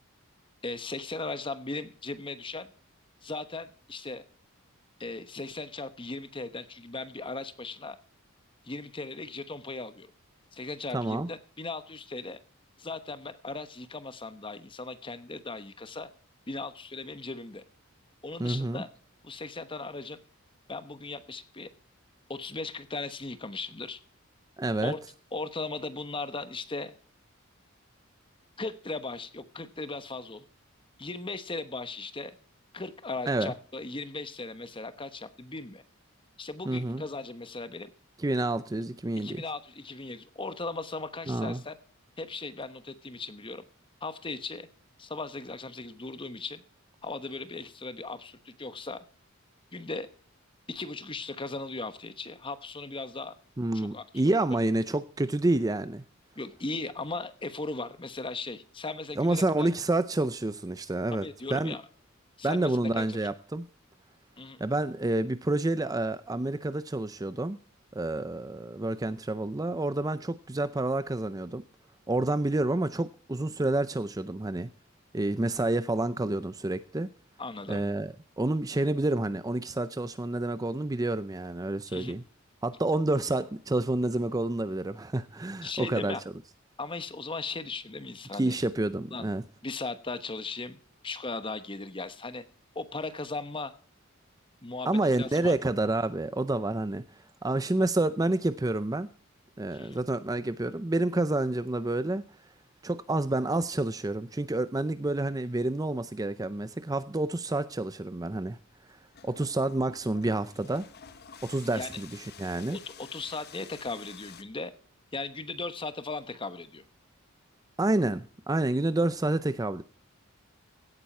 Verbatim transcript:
E, seksen aracdan benim cebime düşen zaten işte e, seksen çarpı yirmi T L'den, çünkü ben bir araç başına yirmi T L'lik jeton payı alıyorum. seksen çarpı tamam. yirmiden bin altı yüz T L. Zaten ben araç yıkamasam dahi, insana kendileri dahi yıkasa bin altı yüz T L benim cebimde. Onun hı hı. dışında bu seksen tane aracın ben bugün yaklaşık bir otuz beş kırk tanesini yıkamışımdır. Evet. Ort, ortalamada bunlardan işte kırk lira bağış, yok kırk lira biraz fazla oldu. yirmi beş T L bağış işte. kırk araç evet. çarpı yirmi beş T L mesela kaç yaptı? bin mi? İşte bugün hı hı. kazancım mesela benim iki bin altı yüz, iki bin yedi yüz. iki bin altı yüz, iki bin yedi yüz. Ortalaması ama kaç dersen hep şey ben not ettiğim için biliyorum. Hafta içi sabah sekiz akşam sekiz durduğum için havada böyle bir ekstra bir absürtlük yoksa günde iki buçuk üç lira kazanılıyor hafta içi. Hafta sonu biraz daha hmm. çok iyi ama yine çok kötü değil yani. Yok iyi ama eforu var. Mesela şey sen mesela ama sen on iki saat çalışıyorsun işte. Evet. Ben ya, ben de bunu daha önce yaptım. Hı -hı. Ya ben e, bir projeyle e, Amerika'da çalışıyordum. E, Work and Travel'la. Orada ben çok güzel paralar kazanıyordum. Oradan biliyorum ama çok uzun süreler çalışıyordum hani. E, mesaiye falan kalıyordum sürekli. Anladım. E, onun şeyini bilirim hani. on iki saat çalışmanın ne demek olduğunu biliyorum yani, öyle söyleyeyim. Hatta on dört saat çalışmanın ne demek olduğunu da bilirim. Şey o kadar çalış. Ama işte o zaman şey düşün değil mi insan? İki iş yapıyordum. Evet. Bir saat daha çalışayım, şu kadar daha gelir gelsin. Hani o para kazanma muhabbeti. Ama yani nereye kadar abi? O da var hani. Ama şimdi mesela öğretmenlik yapıyorum ben. Ee, zaten öğretmenlik yapıyorum. Benim kazancım da böyle çok az, ben az çalışıyorum. Çünkü öğretmenlik böyle hani verimli olması gereken bir meslek. Haftada otuz saat çalışırım ben hani. otuz saat maksimum bir haftada. otuz ders yani, gibi düşün yani. otuz saat neye tekabül ediyor günde? Yani günde dört saate falan tekabül ediyor. Aynen. Aynen günde dört saate tekabül ediyor.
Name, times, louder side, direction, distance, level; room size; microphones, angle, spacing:
voice 1, 0.6-2.7 3.2-4.2 5.0-8.0 8.6-10.1 10.5-12.4 12.8-16.1 16.5-17.6 18.2-18.9 19.2-20.2 20.7-21.7 22.3-24.0 24.8-25.0 25.3-26.9 28.6-30.5 31.0-32.3 32.7-35.8 36.4-37.9 39.2-41.8 42.2-43.6 44.0-44.7 45.0-46.6 47.0-49.0 49.7-50.1 50.7-53.3 53.7-54.3 56.4-59.7 61.2-61.8 62.4-63.0 64.4-64.6 77.4-77.9 81.9-82.1 85.6-86.2 86.8-88.5 89.1-89.3 89.6-92.4 92.7-93.7 94.6-95.6 99.7-100.0 111.7-112.0 112.7-114.7 115.1-116.8, left 3 dB, 25° left, 1.0 m, -37 dB
voice 2, 10.9-11.3 18.4-18.8 24.6-24.9 33.3-33.5 36.7-37.0 38.2-39.4 41.3-41.6 53.6-56.0 59.2-61.8 62.4-63.6 64.6-67.6 67.9-71.6 72.1-74.7 75.1-77.1 77.7-82.2 82.6-86.2 88.3-89.4 94.9-99.1 99.6-102.2 102.8-108.6 109.2-110.8 111.4-112.8 117.8-119.8, right 2 dB, 15° right, 0.5 m, -29 dB
sound 1, 108.7-114.4, left 7 dB, 45° left, 1.0 m, -50 dB
16.5 x 9.0 x 4.4 m
head